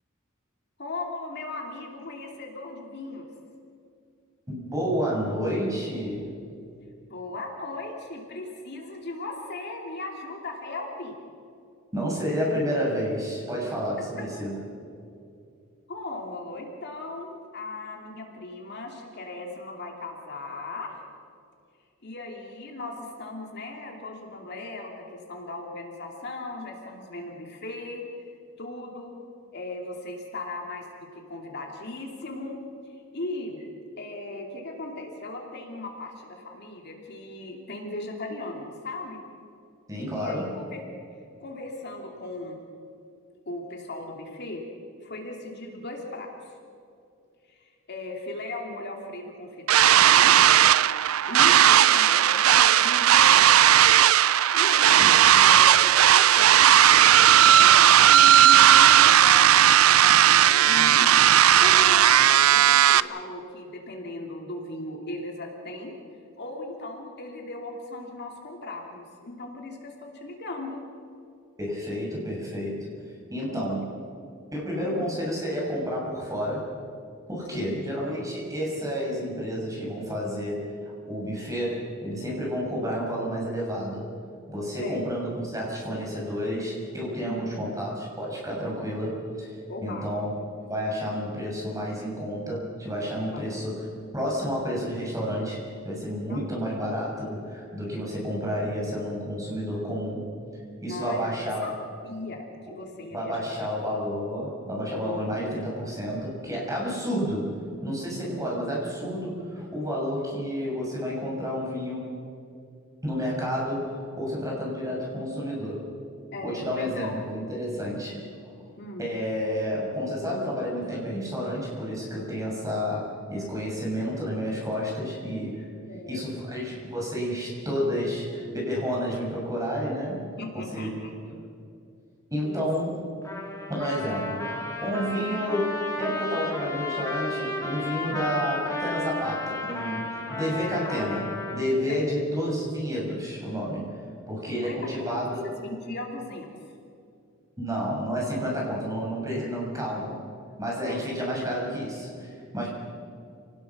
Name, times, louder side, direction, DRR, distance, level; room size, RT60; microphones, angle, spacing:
voice 1, 0.8-3.3 7.1-11.2 15.9-21.0 22.0-28.0 28.6-29.2 29.5-32.6 32.9-33.6 34.0-39.2 40.1-40.8 41.4-42.6 43.5-44.6 45.0-46.6 47.5-50.4 51.3-53.9 54.5-55.2 55.4-61.2 61.6-66.0 66.4-70.9 73.5-73.6 74.7-74.9 77.5-77.8 84.8-85.0 87.3-87.5 89.7-90.1 93.3-93.4 96.3-97.0 100.9-101.7 102.0-103.5 105.0-105.2 116.3-117.2 117.9-118.0 118.8-119.1 125.9-126.2 130.4-131.1 132.4-132.6 135.0-135.3 138.1-138.2 141.9-142.1 144.5-144.8 145.1-146.5 150.9-151.1, left 2 dB, 55° left, 1 dB, 2.7 m, -37 dB
voice 2, 4.5-6.3 11.9-14.6 39.9-40.6 55.0-55.5 71.6-72.9 73.3-73.9 74.5-76.7 77.3-84.1 84.5-90.3 90.6-93.8 94.1-100.3 100.5-101.7 102.7-102.8 103.1-107.5 107.8-112.1 113.0-115.8 116.4-118.2 119.0-125.6 126.0-130.9 131.3-131.4 132.3-133.0 133.7-135.7 136.0-143.9 144.3-145.5 147.6-150.2 150.6-152.7, equal, 15° right, -3 dB, 6.8 m, -30 dB
sound 1, 49.7-63.0, right 11 dB, 90° right, 0.5 m, -16 dB
Trumpet, 133.2-141.7, left 2 dB, 15° left, 2.9 m, -33 dB
29.0 x 19.0 x 6.0 m, 2.4 s
head